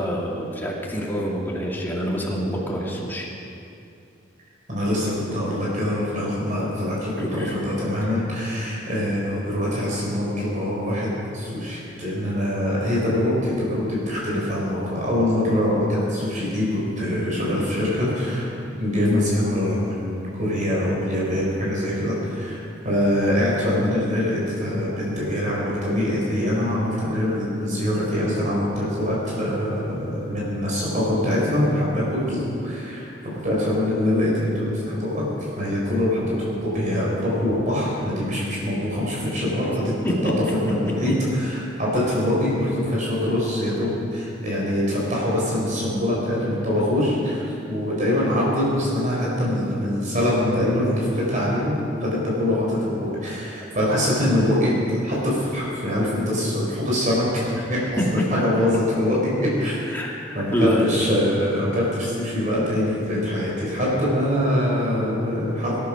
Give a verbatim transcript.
آه، في حاجات كتير قوي ما باكلهاش، يعني انا مثلا بكره السوشي. انا لسه كنت هقول لك كده في الاول، ما الاكل بالاضافه ده تماما. آه، دلوقتي حاسس ان انا مطلوب اول واحد سوشي، لان انا هي تجربتي تجربتي بتختلف عن الموضوع. اول مره اكلت سوشي دي كنت شغال في شركه جاي مثلا من كوريا او من اليابان حاجه زي كده. فقاعد في امان الله لقيت بنت جايه على مكتبي قالت لي انا عرفت ان الزياره دي اصلا عملتها في وقت آه، من الثقافه بتاعتنا وحابه اكل. فكنت قاعد في امان الله لقيت البنت بتطبخ اكل، ما هي كل اللي انت بتطبخ هي بطل وبحر، دي مش مش مطبوخه، مش في الشطاره، دي بتتقطع في البيت. حطيت في بوقي ورحت فيها شويه رز يا دوب يعني اتفتحوا بس من السنبله بتاعتي ما اتطبخوش. وتقريبا عندي بس انا حتى من من السلطه تقريبا كنت فكيتها عليهم وابتديت اكل وحطيتها في بوقي. فحسيت ان بوقي اتحط في في- عارف انت الس- حوض السمك حاجه باظت في بوقي. ما لا. اكلتش ما اكلتش سوشي بقى تاني في بقية حياتي لحد ما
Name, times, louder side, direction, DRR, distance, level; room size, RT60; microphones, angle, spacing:
voice 1, 0.0-3.3 7.2-7.5 40.0-40.1 59.9-60.9, equal, 10° left, -3 dB, 2.4 m, -26 dB
voice 2, 4.7-18.5 18.8-39.9 40.2-54.7 55.1-60.0 60.3-65.8, left 1 dB, 40° right, -5 dB, 4.5 m, -24 dB
20.0 x 10.5 x 6.2 m, 2.6 s
head